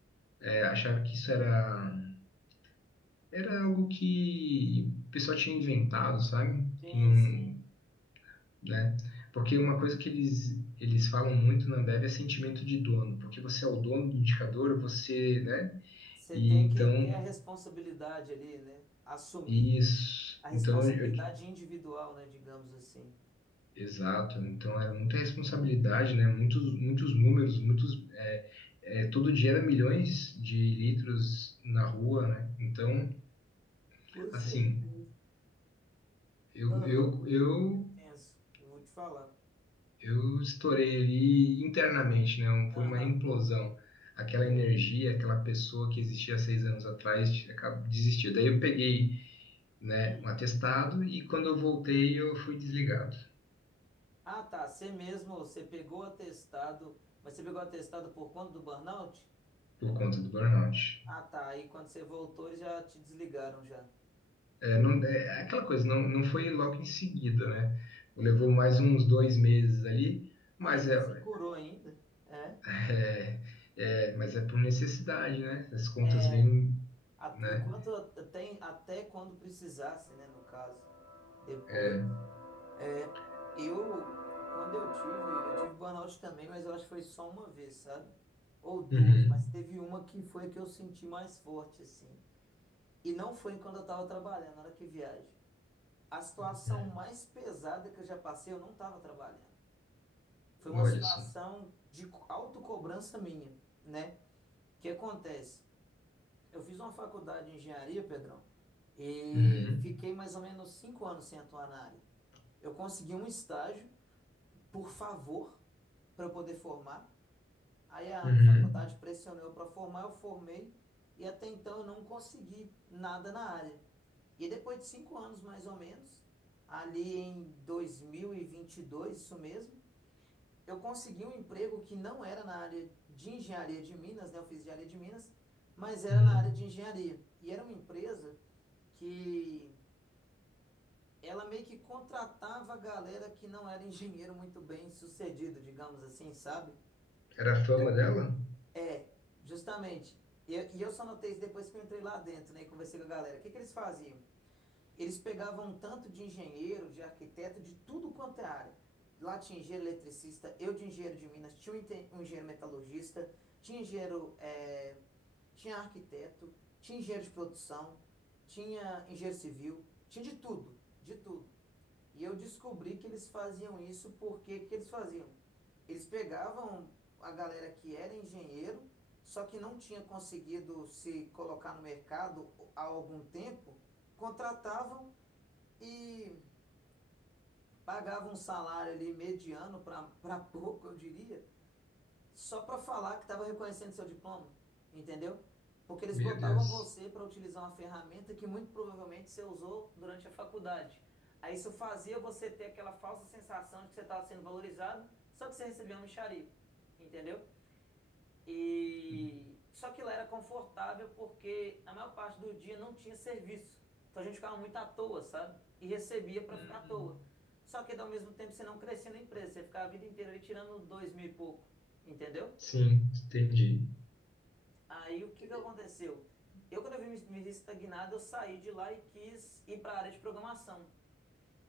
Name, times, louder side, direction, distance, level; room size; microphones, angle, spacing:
voice 1, 0.4-2.2 3.3-7.6 8.2-8.4 8.6-17.2 19.5-21.2 23.8-33.2 34.3-34.8 36.5-38.0 40.0-43.8 44.0-49.5 49.8-53.3 59.8-61.0 64.6-70.3 70.6-71.2 72.6-76.8 77.4-77.6 81.7-82.2 88.9-89.5 96.7-96.9 100.7-101.2 109.3-109.8 118.2-118.8 136.1-136.5 147.4-148.5 196.1-196.8 216.9-217.0 222.6-224.0, left 2 dB, 60° left, 0.4 m, -29 dB
voice 2, 6.8-7.6 16.2-19.7 20.4-23.1 34.1-35.1 36.7-37.1 38.0-38.3 38.6-39.3 42.7-43.2 44.4-44.7 50.0-50.3 54.2-56.9 57.2-59.2 61.1-63.9 68.3-68.5 70.6-71.9 72.3-72.6 76.0-76.5 77.2-80.8 81.4-81.9 82.8-83.1 83.6-84.1 84.5-88.1 88.6-92.2 93.0-95.3 96.1-99.5 100.6-103.5 103.8-104.1 104.8-105.6 106.5-108.4 109.0-112.0 112.6-113.9 114.7-115.6 116.2-117.0 117.9-120.7 121.2-123.8 124.4-126.1 126.7-129.8 130.7-135.3 135.8-138.3 138.9-139.8 141.2-146.7 148.7-149.1 149.4-150.1 150.5-154.2 155.0-158.7 159.2-163.3 163.6-165.0 165.6-166.5 166.8-168.0 168.5-169.8 170.1-170.7 171.0-171.5 172.1-175.3 175.9-176.9 177.2-178.8 179.2-182.5 182.8-183.7 184.2-185.1 185.8-186.5 187.9-191.4 192.4-194.5 194.9-195.4 195.9-201.0 201.4-205.1 205.4-206.5 207.0-207.5 208.5-213.8 214.1-217.2 217.7-221.6 222.0-222.5 224.9-226.2 226.7-230.9, right 2 dB, ahead, 0.8 m, -45 dB
sound 1, 80.1-85.6, equal, 40° right, 1.1 m, -43 dB
2.5 x 2.5 x 2.8 m
head